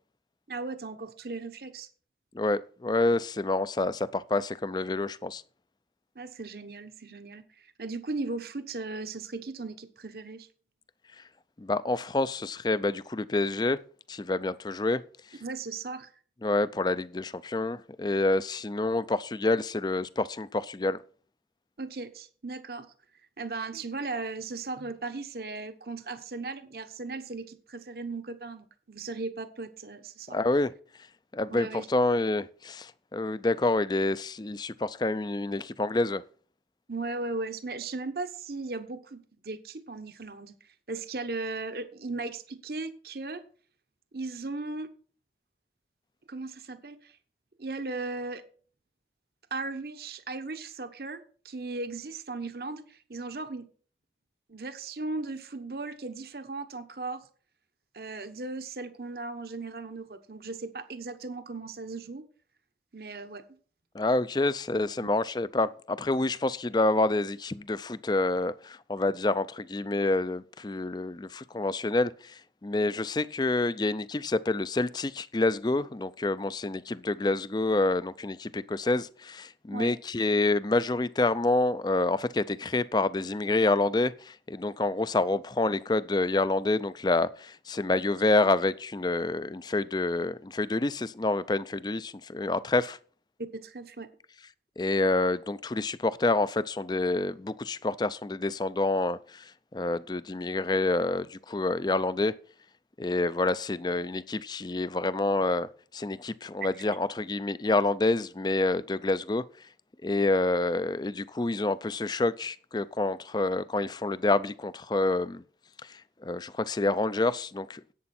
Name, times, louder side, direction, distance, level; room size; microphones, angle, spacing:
voice 1, 0.5-1.9 6.1-10.5 15.4-16.1 21.8-22.9 23.4-30.4 31.5-31.9 36.9-40.6 40.9-43.4 44.1-44.9 46.3-47.1 47.6-48.4 49.5-53.7 54.5-57.2 57.9-62.2 62.9-63.4 65.0-65.2 79.7-79.9 93.5-94.1, right 3 dB, 60° right, 1.0 m, -37 dB
voice 2, 2.3-5.4 11.2-11.3 11.6-13.8 14.1-15.0 15.3-15.4 16.4-21.0 30.3-30.7 31.3-36.2 63.9-93.0 94.8-102.3 103.0-109.4 110.0-115.4 115.8-117.8, left 2 dB, 25° left, 0.4 m, -28 dB
11.0 x 8.7 x 4.3 m
head